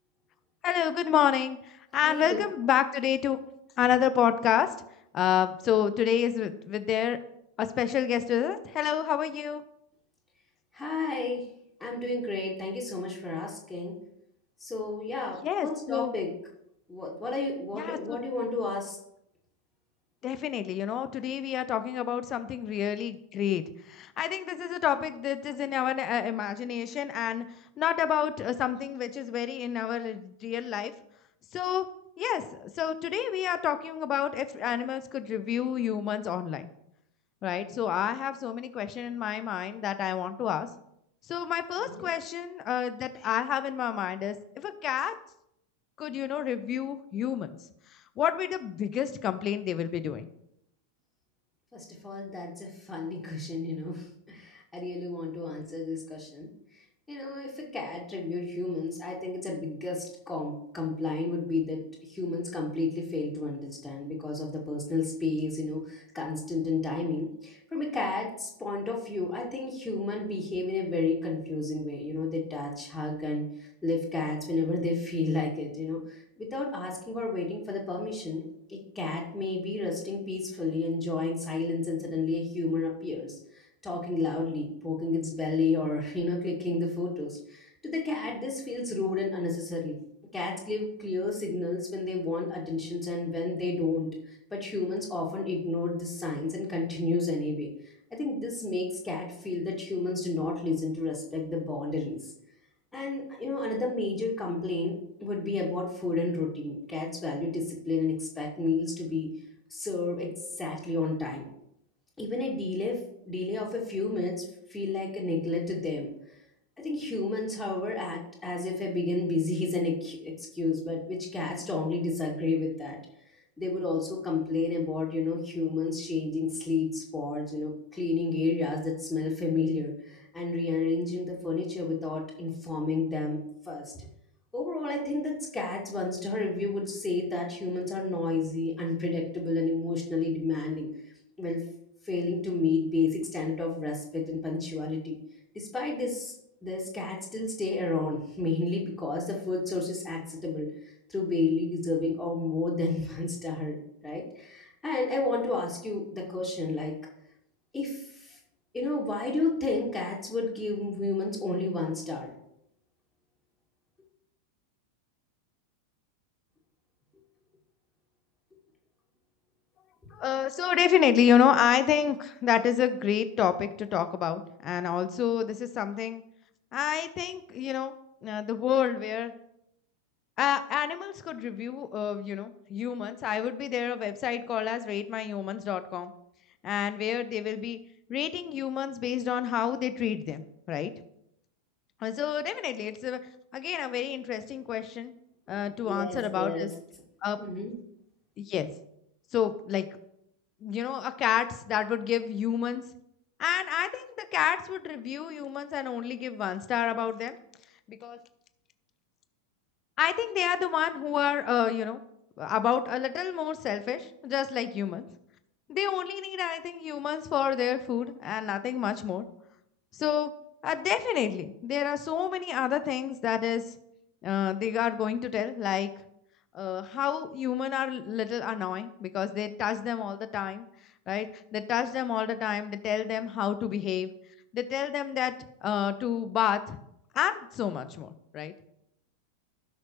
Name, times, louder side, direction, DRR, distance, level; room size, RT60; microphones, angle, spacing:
voice 1, 0.6-3.4 3.8-4.7 5.1-7.2 7.6-9.6 15.4-16.1 17.7-18.2 20.2-27.5 27.8-30.9 31.5-31.9 32.2-36.7 37.4-40.7 41.3-45.1 46.0-47.6 48.2-50.3 170.1-176.2 176.7-177.9 178.2-179.3 180.4-186.1 186.6-187.8 188.1-190.9 192.0-193.2 193.5-195.1 195.5-196.7 197.2-197.4 198.4-198.7 199.3-199.9 200.6-202.8 203.4-207.3 207.9-208.2 210.0-212.0 212.4-215.0 215.7-219.2 219.9-220.3 220.6-223.6 224.2-225.9 226.5-230.6 231.1-234.1 234.5-235.3 235.6-236.8 237.1-238.5, left 10 dB, 30° left, 12 dB, 0.7 m, -29 dB
voice 2, 2.0-2.4 10.7-11.5 11.8-13.9 14.6-16.3 16.9-19.0 41.8-42.1 51.7-78.4 78.7-90.0 90.3-102.3 102.9-109.3 109.7-110.3 110.6-111.5 112.2-114.4 114.7-116.1 116.8-123.0 123.6-134.1 134.5-140.9 141.4-141.6 142.0-145.2 145.5-146.3 146.6-156.9 157.7-158.4 158.7-162.3 195.5-196.7 197.4-197.7, left 3 dB, 10° left, -5 dB, 2.2 m, -31 dB
16.0 x 6.3 x 3.1 m, 0.77 s
figure-of-eight pair, 90°, 0 cm